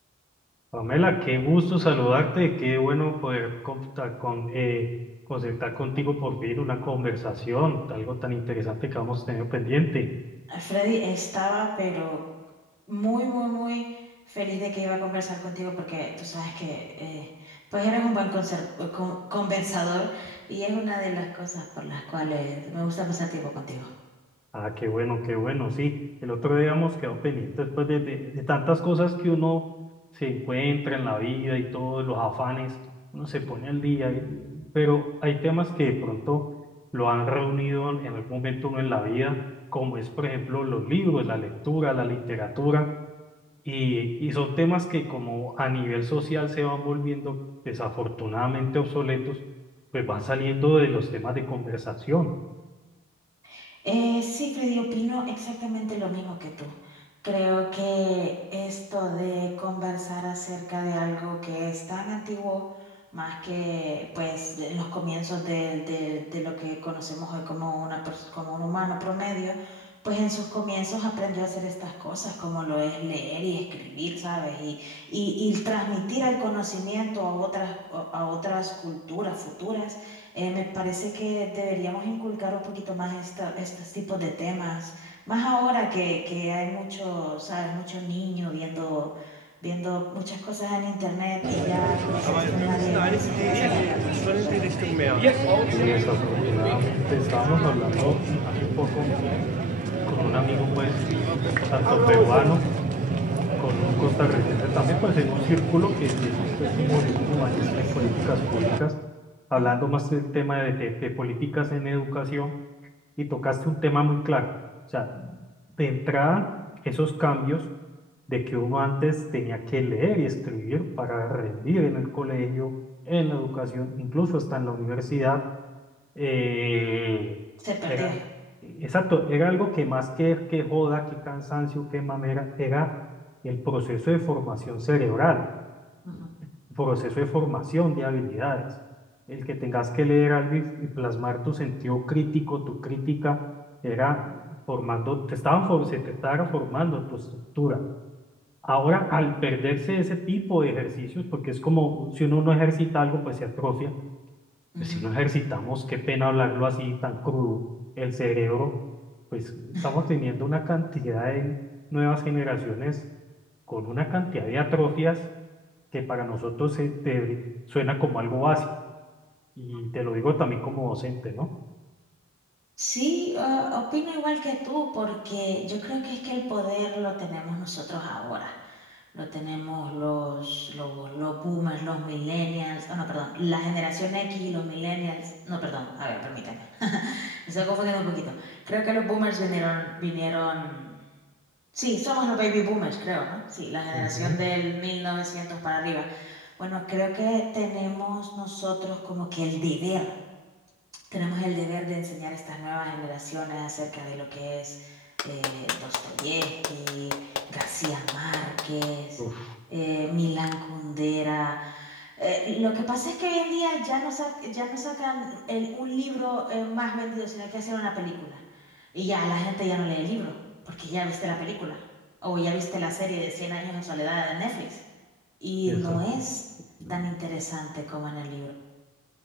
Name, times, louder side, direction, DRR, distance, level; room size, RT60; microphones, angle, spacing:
voice 1, 0.7-4.9 5.3-10.1 24.5-25.9 26.2-29.6 30.2-32.7 33.1-36.4 36.9-39.4 39.7-42.9 43.7-47.3 47.6-49.4 49.9-52.3 95.7-99.1 99.5-101.0 101.7-102.6 103.6-108.9 109.5-112.5 113.2-114.5 114.9-115.4 115.8-116.4 116.8-117.6 118.3-122.7 123.1-125.4 126.1-127.3 127.9-128.1 128.6-132.9 133.4-135.4 136.1-136.2 136.8-138.6 139.3-143.4 143.8-147.2 147.6-147.8 148.7-153.9 154.8-157.6 158.0-158.7 159.3-161.5 161.9-163.0 163.7-165.2 165.9-167.4 167.7-168.6 169.6-171.5 193.9-194.4 209.2-209.5 225.7-226.0 226.8-226.9, left 1 dB, 5° left, 0 dB, 1.4 m, -26 dB
voice 2, 10.5-12.2 12.9-23.9 53.4-94.9 107.7-108.1 109.5-109.7 127.6-128.2 136.0-136.3 154.7-155.0 159.7-159.9 172.8-191.0 191.7-200.1 201.1-220.4 220.6-221.8 222.2-224.8 225.4-226.4 226.9-228.5, equal, 15° right, -6 dB, 3.4 m, -29 dB
sound 1, 91.4-108.8, right 3 dB, 40° right, 0.4 m, -25 dB
Clapping, 205.2-208.9 210.4-210.5, left 7 dB, 70° left, 0.6 m, -30 dB
23.5 x 9.2 x 2.9 m, 1.2 s
head